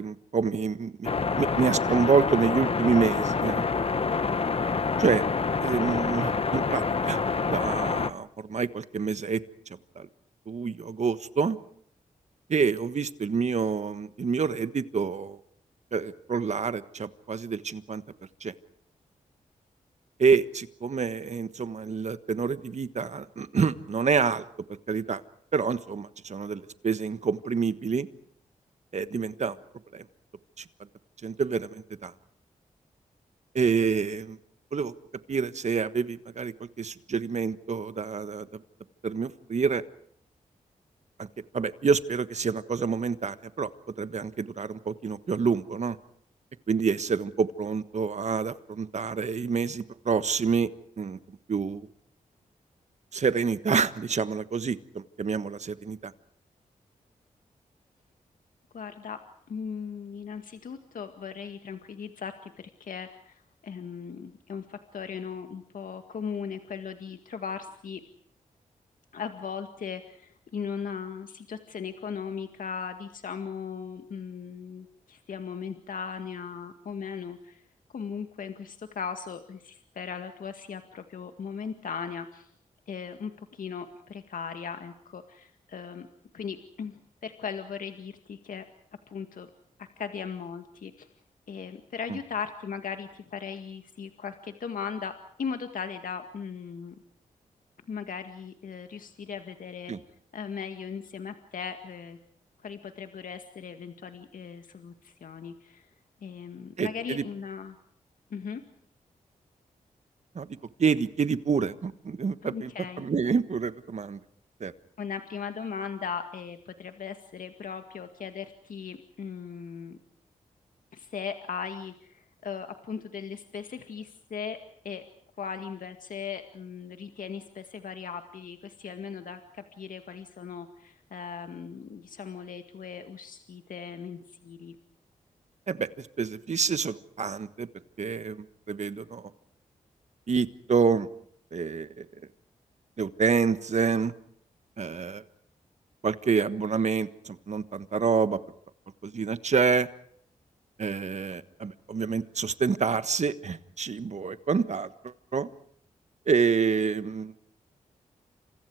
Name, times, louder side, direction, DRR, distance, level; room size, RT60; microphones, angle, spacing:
voice 1, 0.0-3.6 5.0-5.2 5.6-7.2 7.5-9.4 9.9-10.1 10.5-11.6 12.5-15.4 15.9-18.0 18.4-18.5 20.2-24.4 24.9-25.2 25.5-28.1 28.9-29.6 29.9-30.0 30.6-30.7 31.2-32.1 33.5-34.4 34.7-34.9 35.3-38.5 39.0-39.8 41.2-41.3 41.5-43.7 44.0-46.0 46.7-50.7 51.0-51.2 51.5-51.9 53.1-56.1 99.9-100.0 106.8-107.2 110.3-110.5 110.8-112.7 113.0-114.2 114.6-114.7 135.7-137.7 138.0-139.3 140.3-141.1 141.5-142.1 143.0-144.1 144.8-145.2 146.0-148.4 149.0-149.9 150.8-155.5 156.3-157.3, right 5 dB, 55° right, 13 dB, 1.4 m, -27 dB
sound 1, 1.0-8.1, left 5 dB, 45° left, 1.2 m, -27 dB
voice 2, 58.7-59.2 59.5-68.0 69.1-77.6 77.9-82.5 82.9-86.1 86.3-88.7 89.1-89.5 89.8-91.1 91.5-95.1 95.4-97.0 97.9-100.0 100.3-102.2 102.6-105.9 106.2-107.8 108.3-108.6 112.4-113.1 115.0-120.0 120.9-124.6 124.8-125.0 125.4-134.8, left 6 dB, 75° left, 7 dB, 2.0 m, -38 dB
29.5 x 27.0 x 4.9 m, 0.63 s
wide cardioid pair, 90°, 14 cm